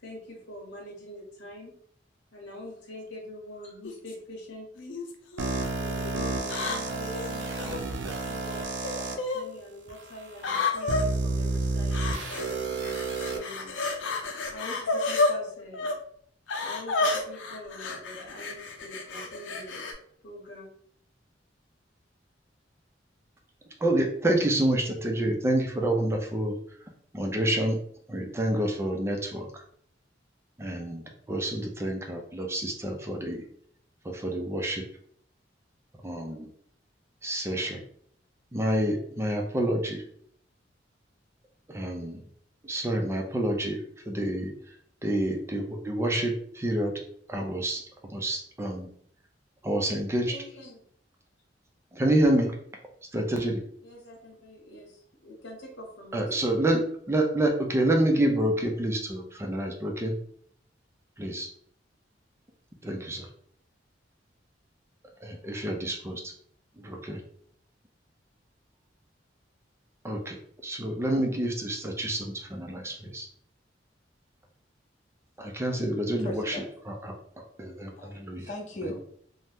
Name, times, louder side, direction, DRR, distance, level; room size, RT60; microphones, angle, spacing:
voice 1, 0.0-1.7 2.3-4.9 5.8-13.0 13.3-13.8 14.5-15.9 16.6-19.8 20.2-20.7 50.3-50.8 53.8-56.5, left 1 dB, 70° left, -2 dB, 0.9 m, -44 dB
sound 1, 3.8-4.1 4.9-5.4 6.5-7.8 8.8-9.4 10.4-11.0 11.9-12.5 12.8-15.3 15.7-16.0 16.5-19.9, left 3 dB, 90° left, 0.5 m, -30 dB
sound 2, 5.4-9.1 9.9-10.0 10.9-13.4, right 3 dB, 85° right, 0.5 m, -30 dB
voice 2, 23.8-26.6 27.1-27.8 28.1-29.6 30.6-33.5 34.0-34.8 36.0-36.5 37.2-37.8 38.5-40.0 41.7-42.2 42.6-44.5 45.0-46.9 47.3-47.8 48.1-48.9 49.6-50.3 51.9-52.5 53.1-53.6 56.1-56.8 57.1-60.1 61.2-61.5 62.8-63.3 65.2-66.2 66.8-67.2 70.0-70.4 70.6-73.3 75.4-77.1 77.6-78.5 78.8-78.9, right 1 dB, 15° right, 2 dB, 0.4 m, -28 dB
voice 3, 76.2-76.7 78.0-79.0, left 1 dB, 40° left, -1 dB, 0.7 m, -37 dB
2.7 x 2.0 x 3.4 m, 0.63 s
head